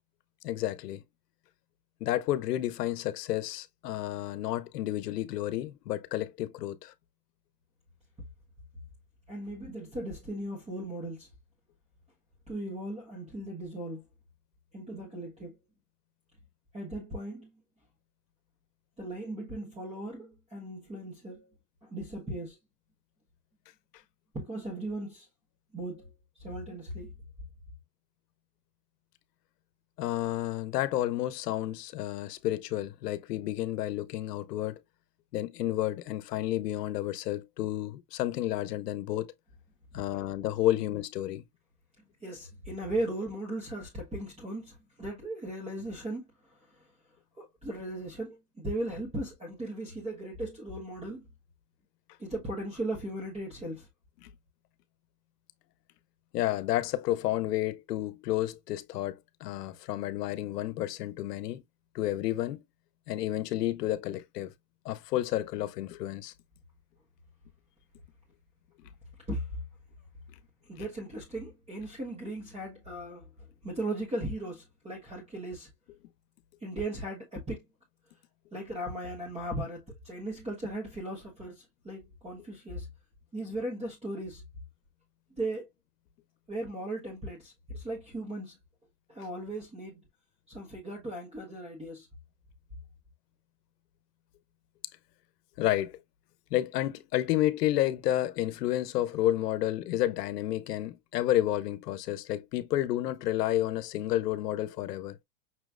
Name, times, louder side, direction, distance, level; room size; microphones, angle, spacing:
voice 1, 0.4-1.0 2.0-6.9 30.0-34.8 35.3-39.3 39.9-41.4 54.2-54.3 56.3-61.6 61.9-62.6 63.1-64.5 64.8-66.3 95.6-96.0 96.5-105.2, left 14 dB, 85° left, 0.8 m, -31 dB
voice 2, 9.3-11.3 12.5-14.0 14.7-15.5 16.7-17.5 19.0-21.5 21.8-22.6 24.3-25.3 25.7-27.1 42.2-46.9 47.4-51.3 52.2-53.9 69.2-69.5 70.6-73.3 73.6-75.7 76.6-77.6 78.5-82.9 83.3-84.4 85.3-85.7 86.5-88.6 89.1-90.0 90.5-92.1, right 1 dB, 15° right, 1.3 m, -37 dB
5.9 x 3.1 x 2.4 m
supercardioid pair, 145°, 47 cm